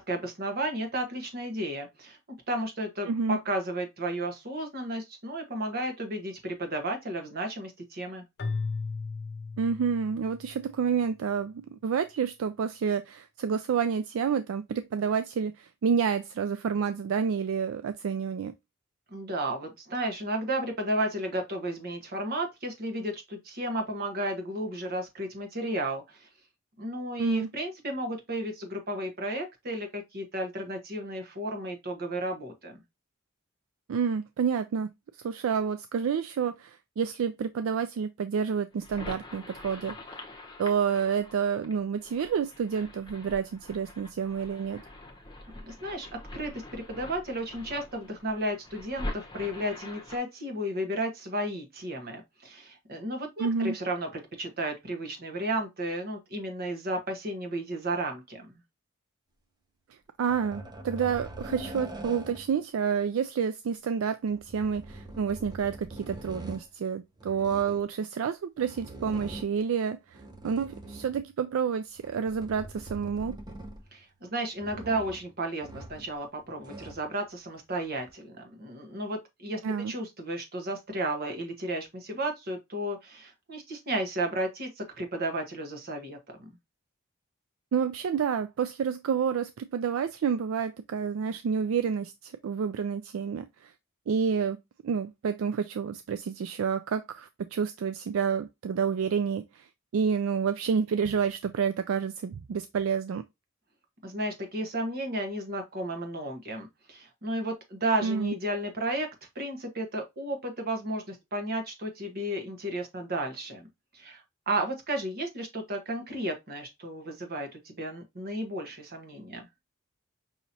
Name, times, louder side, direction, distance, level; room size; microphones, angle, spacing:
voice 1, 0.0-2.2 2.5-8.2 19.1-26.3 26.8-32.8 45.7-54.1 54.4-58.5 73.9-79.6 79.9-86.5 104.0-109.1 109.3-113.7 113.9-119.5, right 1 dB, 50° right, 1.3 m, -33 dB
voice 2, 3.1-3.4 9.6-18.5 27.2-27.5 33.9-34.9 35.2-39.9 40.6-44.8 53.4-53.8 59.9-73.3 79.6-79.9 87.7-93.7 94.1-94.6 94.8-103.2 108.0-108.3, right 6 dB, 70° right, 0.3 m, -29 dB
Keyboard (musical), 8.4-10.6, left 4 dB, 55° left, 0.5 m, -35 dB
sound 1, 38.7-50.2, left 1 dB, 20° left, 0.9 m, -44 dB
sound 2, 60.3-62.6 64.2-66.7 67.2-67.8 68.6-69.6 70.1-71.3 72.0-74.0 74.6-75.3 75.6-76.2 76.4-77.1 78.0-78.1, right 1 dB, 20° right, 0.7 m, -43 dB
5.6 x 2.9 x 2.7 m
head